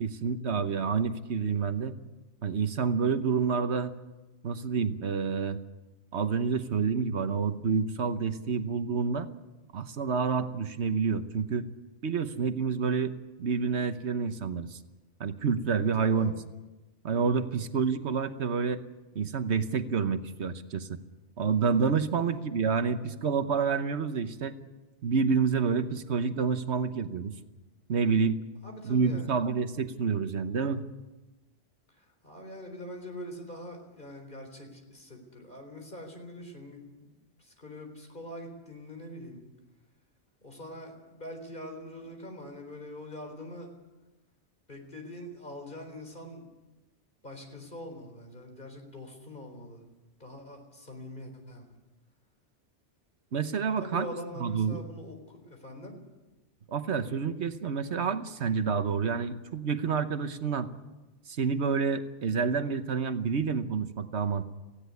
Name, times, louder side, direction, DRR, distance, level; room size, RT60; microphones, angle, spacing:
voice 1, 0.0-1.9 2.4-3.9 4.4-5.6 6.1-9.3 9.7-11.7 12.0-13.1 13.4-14.8 15.2-16.3 17.0-18.8 19.1-21.0 21.4-24.5 25.0-27.3 27.9-28.4 28.8-30.8 53.3-54.1 54.4-54.8 56.7-60.7 61.3-64.5, right 5 dB, 75° right, 10 dB, 1.3 m, -28 dB
voice 2, 16.0-16.4 22.2-22.5 28.6-29.4 31.9-37.1 37.4-39.4 40.4-43.7 44.7-46.5 47.2-49.8 50.2-51.7 53.8-56.0, left 1 dB, 45° left, 4 dB, 4.2 m, -43 dB
18.5 x 15.5 x 9.6 m, 1.1 s
omnidirectional pair, 1.2 m